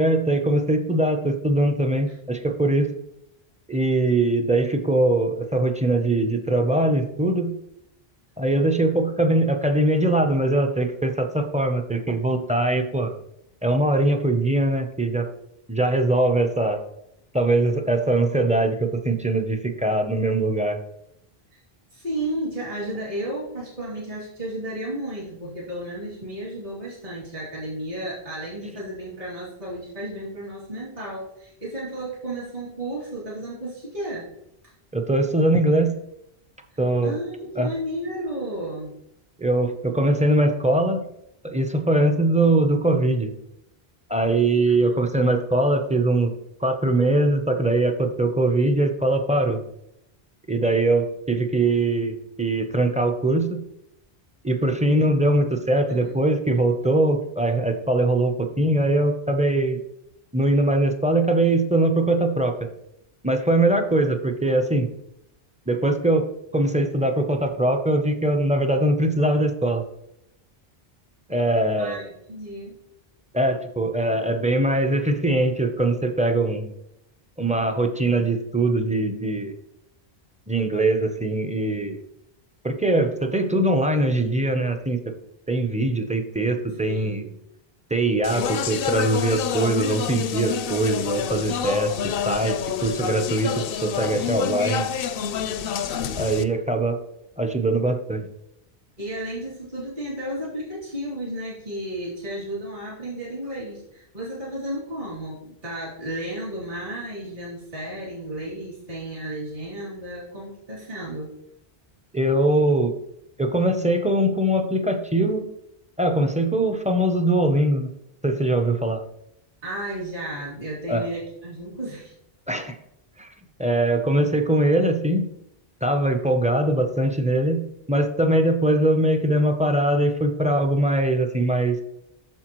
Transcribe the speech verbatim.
Daí comecei a estudar, tô estudando também, acho que é por isso. E daí ficou essa rotina de, de trabalho, estudo. Aí eu deixei um pouco a academia a academia de lado, mas eu tenho que pensar dessa forma, tenho que voltar e, pô, é uma horinha por dia, né? Que já, já resolve essa, talvez essa ansiedade que eu tô sentindo de ficar no mesmo lugar. Sim, te ajuda. Eu, particularmente, acho que te ajudaria muito, porque pelo menos me ajudou bastante. A academia, além de fazer bem para a nossa saúde, faz bem para o nosso mental. E você me falou que começou um curso, tá fazendo curso de quê? Eu tô estudando inglês, tô, Ai, que ah, maneiro! eu, eu comecei numa escola, isso foi antes do, do Covid. Aí eu comecei numa escola, fiz uns quatro meses, só que daí aconteceu o Covid e a escola parou. E daí eu tive que, que trancar o curso. E por fim não deu muito certo. Depois que voltou, a, a escola enrolou um pouquinho, aí eu acabei não indo mais na escola e acabei estudando por conta própria. Mas foi a melhor coisa, porque assim, depois que eu comecei a estudar por conta própria, eu vi que eu, na verdade, eu não precisava da escola. Ah, É, entendi. é tipo, é, é bem mais eficiente quando você pega um, uma rotina de estudo de, de, de inglês, assim, e porque você tem tudo online hoje em dia, né? Assim, você tem vídeo, tem texto, tem, tem I A para você traduzir as coisas, ou pedir as coisas, ou fazer teste, site, curso gratuito que você consegue achar online. Aí acaba ajudando bastante. E além disso tudo, tem até os aplicativos, né, que te ajudam a aprender inglês. Você está fazendo como? Tá lendo mais, vendo série em inglês, tem a legenda? Como que tá sendo? Eu, eu comecei com, com um aplicativo. É, eu comecei com o famoso Duolingo. Não sei se você já ouviu falar. Ai, já, eu tenho É, ele aqui, mas nunca usei. é, eu comecei com ele, assim, tava empolgado bastante nele, mas também depois eu meio que dei uma parada e fui para algo mais, assim, mais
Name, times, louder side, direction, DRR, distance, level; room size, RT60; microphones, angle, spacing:
voice 1, 0.0-2.9 3.7-7.5 8.4-13.1 13.6-15.3 15.7-16.8 17.3-20.8 34.9-36.0 36.8-37.2 37.6-37.7 39.4-41.1 41.4-43.3 44.1-46.3 46.6-49.6 50.5-53.6 54.4-59.8 60.3-62.7 63.2-64.9 65.7-66.3 66.5-69.8 71.3-72.1 73.3-76.7 77.4-79.5 80.5-82.0 82.6-85.1 85.5-87.2 87.9-94.9 96.2-97.0 97.4-98.3 112.1-112.9 113.4-115.5 116.0-117.9 118.2-119.0 120.9-121.0 122.5-122.8 123.2-123.3 123.6-125.3 125.8-131.8, right 1 dB, 10° right, 5 dB, 0.5 m, -22 dB
voice 2, 21.9-34.3 34.6-34.7 36.7-38.9 44.7-44.9 55.9-56.1 71.8-72.8 86.8-87.3 99.0-111.3 119.6-122.1, right 1 dB, 55° right, -7 dB, 3.0 m, -33 dB
Speech, 88.2-96.4, left 8 dB, 70° left, 0.7 m, -28 dB
8.8 x 6.6 x 3.0 m, 0.79 s
omnidirectional pair, 1.0 m